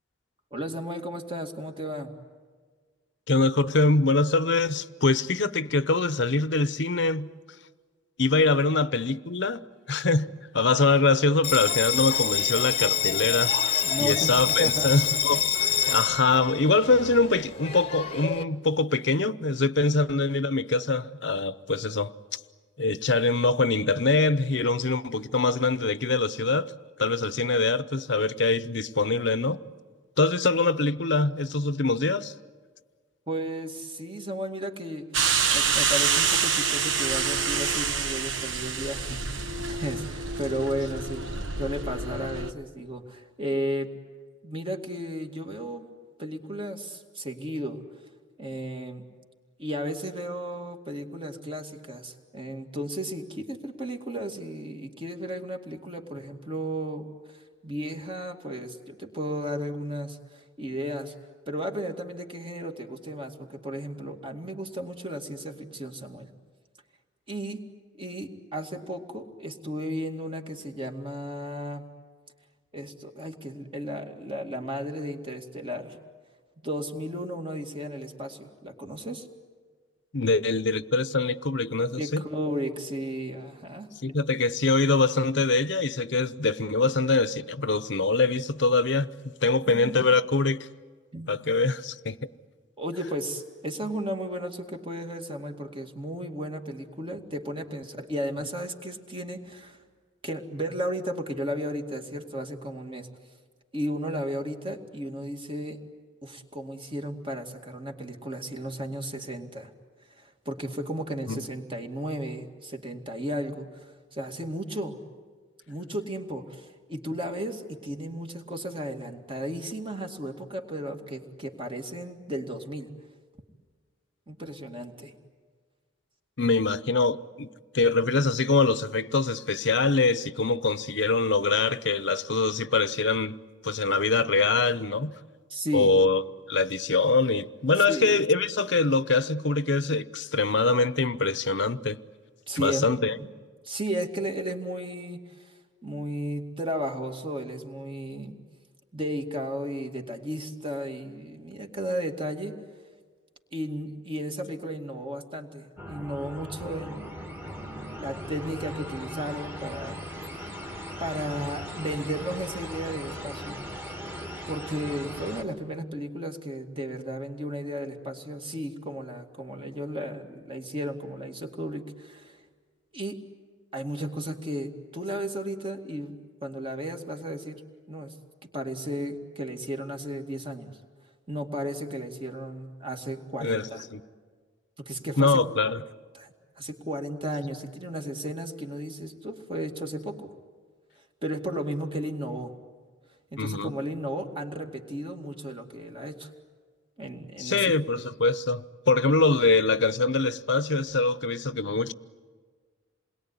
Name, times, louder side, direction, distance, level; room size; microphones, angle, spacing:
voice 1, 0.5-2.1 13.8-14.9 33.3-35.1 35.5-43.9 44.4-45.9 46.2-47.8 48.4-49.0 49.6-61.1 61.5-66.3 67.3-67.6 68.0-71.9 72.7-76.0 76.6-79.3 82.0-83.9 89.7-90.1 91.1-91.4 92.8-99.8 100.2-103.1 103.7-105.8 106.2-109.7 110.2-115.0 115.7-122.9 124.3-125.1 135.5-135.9 137.9-138.2 142.5-142.9 143.2-143.3 143.6-145.5 145.8-148.4 148.9-152.6 153.5-157.1 157.4-160.4 161.0-163.6 164.5-172.4 172.9-173.2 173.7-176.2 176.4-177.6 177.9-178.1 178.4-180.7 181.3-183.8 184.8-185.4 186.1-186.3 186.6-190.3 191.2-192.5 193.3-196.3 197.0-197.7, equal, 25° right, 2.3 m, -34 dB
voice 2, 3.3-7.3 8.2-9.6 9.9-13.5 14.0-15.5 15.9-22.4 22.8-26.7 27.0-29.6 30.2-32.3 80.1-82.2 84.0-89.1 89.4-90.6 91.3-92.2 111.3-111.4 126.4-127.5 127.7-133.4 133.6-135.1 135.7-136.2 136.5-142.0 142.5-143.2 183.4-183.6 183.9-184.0 185.2-185.8 193.4-193.7 197.4-201.9, left 3 dB, 60° left, 0.8 m, -24 dB
Bell, 11.4-18.4, left 8 dB, 30° left, 1.0 m, -27 dB
sound 1, 35.1-42.5, right 6 dB, 75° right, 1.0 m, -27 dB
sound 2, 155.8-165.4, equal, 10° right, 2.2 m, -39 dB
28.0 x 21.5 x 9.8 m
head